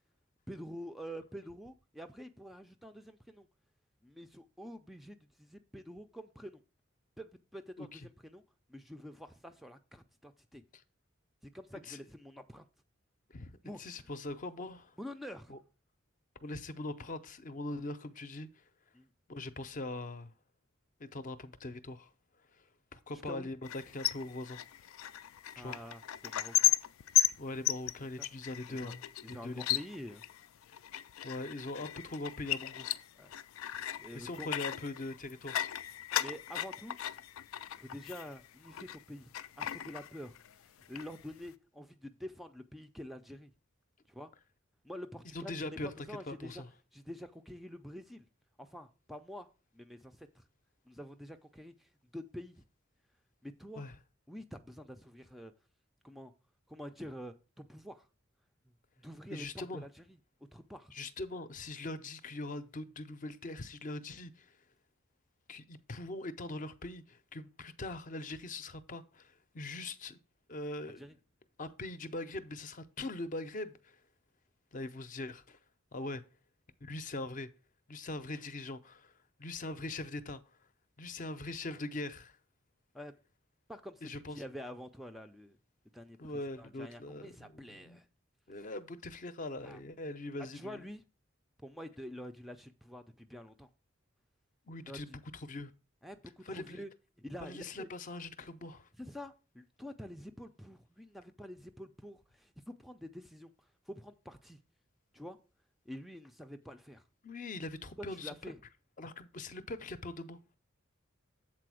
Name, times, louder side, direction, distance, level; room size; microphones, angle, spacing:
voice 1, 0.5-3.5 4.0-6.6 7.2-8.4 8.7-10.6 11.5-12.6 13.6-13.8 15.0-15.6 18.9-19.1 23.3-23.5 25.6-26.7 28.2-28.3 28.7-28.9 29.2-30.2 33.2-33.3 34.0-34.5 36.1-37.0 37.8-39.3 39.6-40.4 40.9-43.5 44.1-44.3 44.8-46.6 46.9-48.3 48.6-49.5 49.7-50.4 50.9-52.6 53.4-53.9 54.3-55.5 56.0-56.3 56.7-58.1 59.0-60.2 60.5-60.9 71.0-71.2 82.9-83.1 83.7-85.6 85.9-88.1 89.6-89.8 90.5-91.0 91.6-93.7 94.9-95.2 96.0-96.9 97.2-97.9 99.0-103.5 103.9-104.6 105.1-105.4 105.9-107.0 108.0-108.6, equal, ahead, 0.4 m, -47 dB
voice 2, 7.8-8.1 10.7-10.8 11.9-12.0 13.3-14.9 15.5-15.6 16.4-18.6 19.3-20.3 21.0-22.1 22.9-25.0 25.5-25.9 27.4-29.8 31.2-32.9 34.1-35.7 45.3-46.7 53.8-53.9 59.3-59.8 60.9-64.6 65.5-70.2 70.5-71.1 71.6-74.0 74.7-75.6 75.9-76.2 76.8-77.5 77.9-79.1 79.4-80.4 81.0-82.4 84.0-84.4 86.2-88.0 88.5-90.8 94.7-95.7 96.4-96.8 97.4-98.9 107.2-108.5 109.0-110.4, left 2 dB, 40° left, 0.6 m, -42 dB
sound 1, 23.6-39.0 39.3-40.5 40.8-41.5, left 13 dB, 85° left, 0.4 m, -35 dB
7.6 x 4.2 x 6.1 m
head